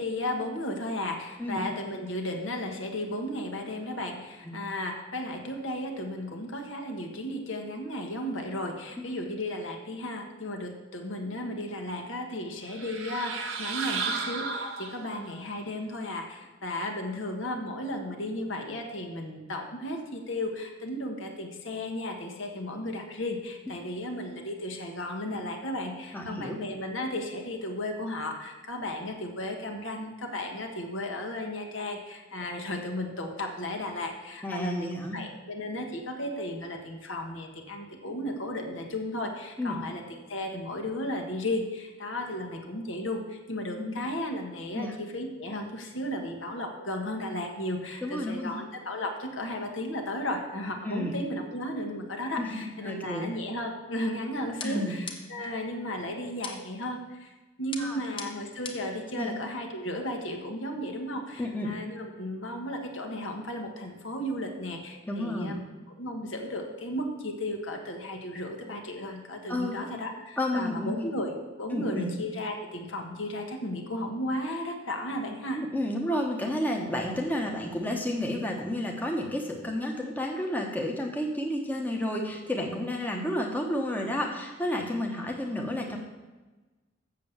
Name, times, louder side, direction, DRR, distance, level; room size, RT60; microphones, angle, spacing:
voice 1, 0.0-57.3 57.6-65.6 66.0-75.6, left 1 dB, 75° left, 3 dB, 1.5 m, -34 dB
sound 1, 12.7-15.3, right 4 dB, 80° right, 1.1 m, -33 dB
voice 2, 26.1-26.6 34.4-35.2 39.6-39.8 43.8-43.9 44.7-44.9 48.0-48.6 50.8-51.1 52.4-53.3 54.6-54.9 57.8-58.0 59.2-59.3 61.4-61.7 65.1-65.7 69.5-69.9 70.4-71.1 71.7-72.1 75.6-86.0, left 1 dB, 10° left, 0 dB, 1.0 m, -31 dB
sound 2, 54.6-55.5 56.4-56.9 57.7-59.0, left 4 dB, 25° left, 0.9 m, -40 dB
7.5 x 6.9 x 7.2 m, 1.2 s
head